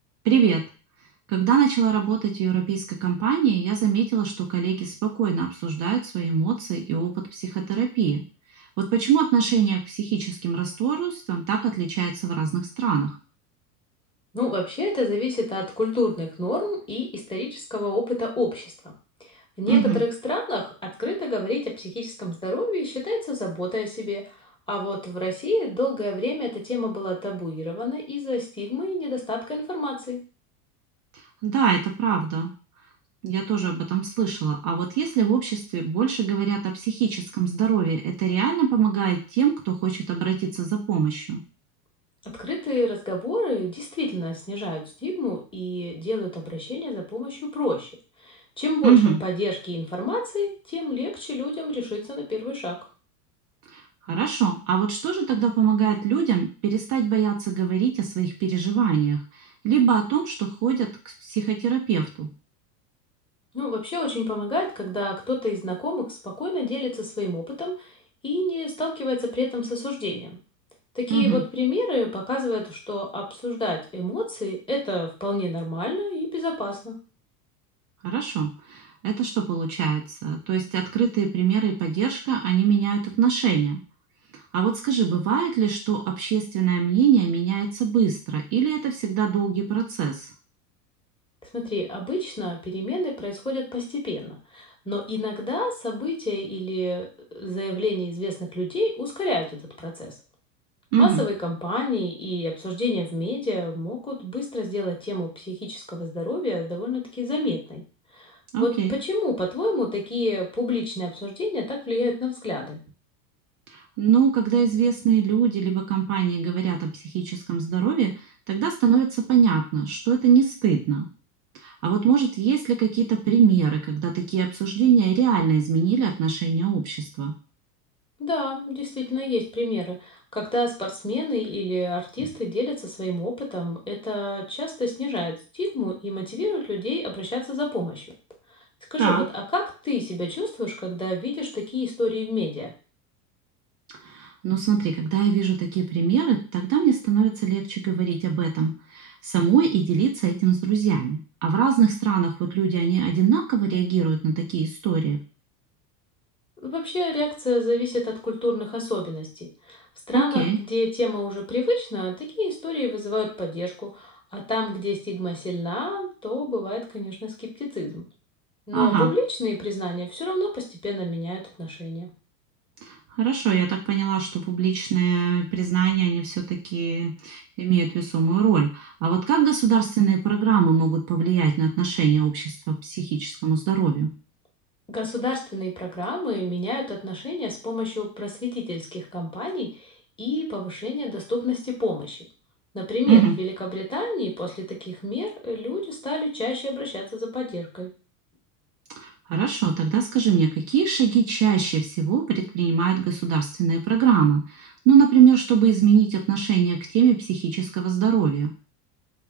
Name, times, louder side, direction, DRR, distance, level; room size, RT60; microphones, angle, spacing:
voice 1, 0.2-0.6 1.3-8.2 8.8-13.1 19.7-20.0 31.4-32.5 33.2-41.4 48.8-49.2 53.7-53.8 54.1-59.2 59.6-60.9 61.2-62.3 71.1-71.4 78.0-83.8 84.5-90.3 100.9-101.2 108.5-108.9 114.0-118.1 118.5-121.1 121.6-127.3 139.0-139.2 144.0-155.2 160.1-160.6 168.7-169.1 172.9-184.1 193.1-193.3 199.0-208.5, right 7 dB, 40° right, 2 dB, 0.6 m, -22 dB
voice 2, 14.3-18.7 19.6-20.7 21.0-24.2 24.7-30.2 42.4-47.9 48.2-52.8 63.5-67.9 68.2-70.4 70.9-76.9 91.5-97.0 97.3-100.1 101.0-107.8 108.1-112.8 128.2-138.0 138.9-142.7 156.6-159.3 159.7-168.0 168.7-172.1 184.9-189.9 190.2-192.2 192.7-197.9, left 1 dB, 10° left, 0 dB, 1.1 m, -28 dB
3.5 x 2.1 x 3.5 m, 0.35 s
hypercardioid pair, 95°, 49 cm